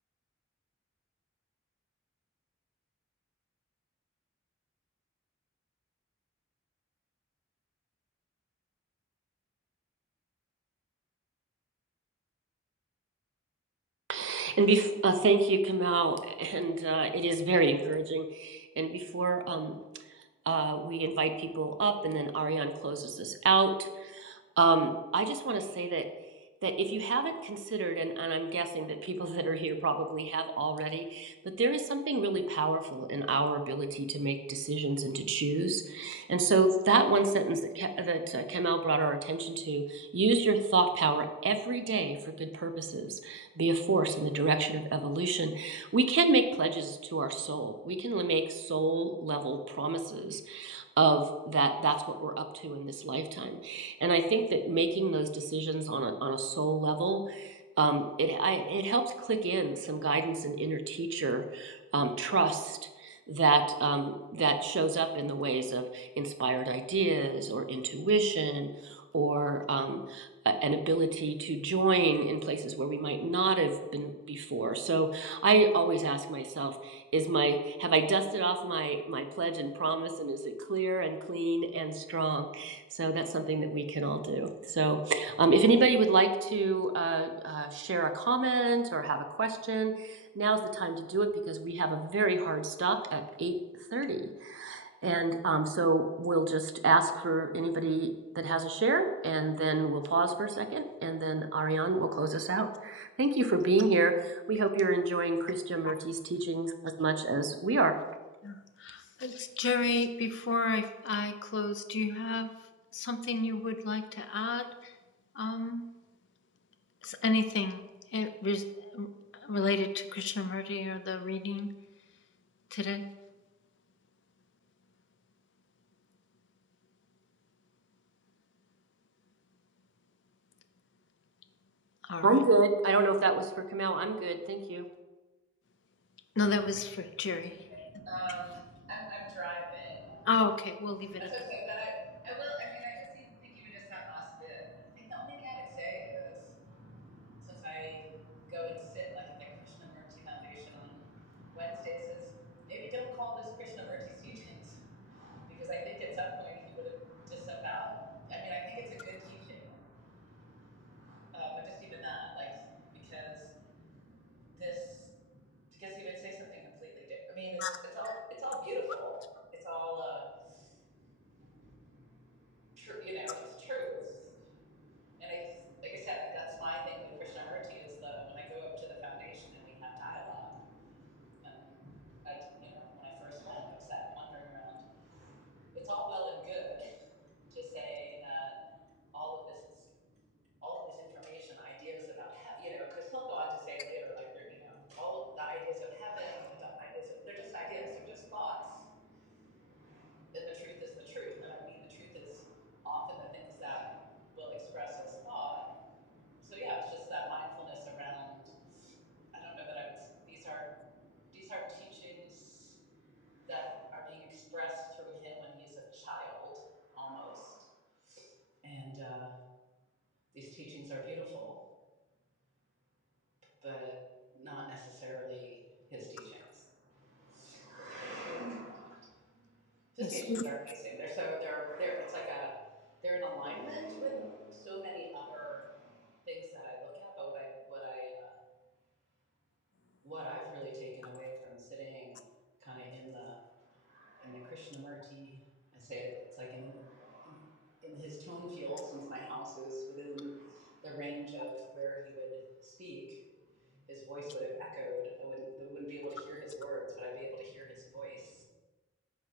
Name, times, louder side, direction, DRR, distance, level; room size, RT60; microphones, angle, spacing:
voice 1, 14.1-19.8 20.5-26.0 26.6-93.5 93.9-98.1 98.3-106.7 107.0-107.9 132.2-134.8, right 3 dB, 90° right, 9 dB, 0.6 m, -29 dB
voice 2, 108.4-112.5 112.9-115.0 115.3-115.8 117.0-119.1 119.3-121.7 122.7-123.0 132.0-132.4 136.4-137.7 140.3-141.2 167.6-167.8 230.0-230.4, left 3 dB, 75° left, 10 dB, 0.6 m, -32 dB
voice 3, 137.4-140.3 141.0-167.6 167.9-169.1 169.6-190.1 190.6-217.7 218.0-218.3 218.6-219.3 220.3-221.6 223.6-223.9 224.3-225.6 225.9-229.5 229.9-238.3 240.0-242.2 242.6-243.4 243.6-245.4 245.7-253.2 253.7-258.4, equal, 40° right, -7 dB, 1.8 m, -43 dB
9.4 x 3.2 x 5.8 m, 1.1 s
head